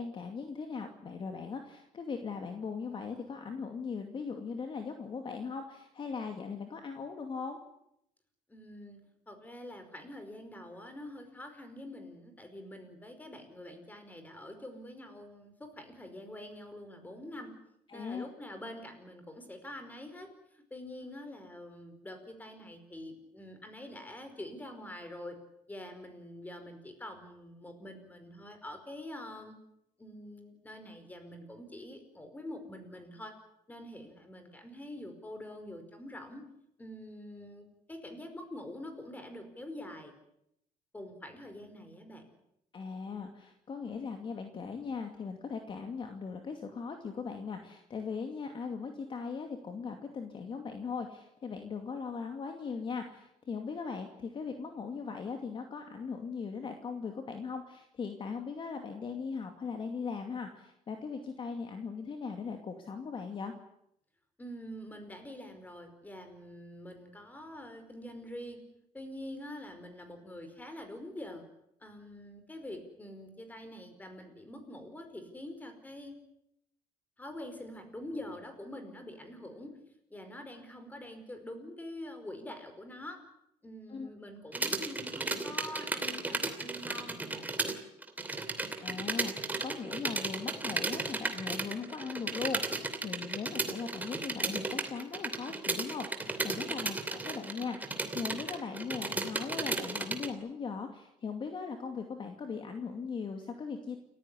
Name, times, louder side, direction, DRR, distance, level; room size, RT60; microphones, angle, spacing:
voice 1, 0.0-7.6 17.9-18.3 42.7-63.5 83.9-84.1 88.8-104.0, left 5 dB, 35° left, 5 dB, 2.5 m, -39 dB
voice 2, 8.5-17.5 17.9-25.4 25.7-29.6 30.0-33.3 33.7-36.4 36.8-40.1 40.9-42.2 64.4-68.6 68.9-71.5 71.8-76.2 77.2-79.8 80.1-83.2 83.6-87.5 96.6-96.9, left 1 dB, 10° left, 8 dB, 5.1 m, -45 dB
sound 1, 84.5-87.8 88.0-100.3, right 2 dB, 10° right, 2.8 m, -35 dB
29.5 x 15.0 x 10.0 m, 0.78 s
cardioid pair, 145°, 15 cm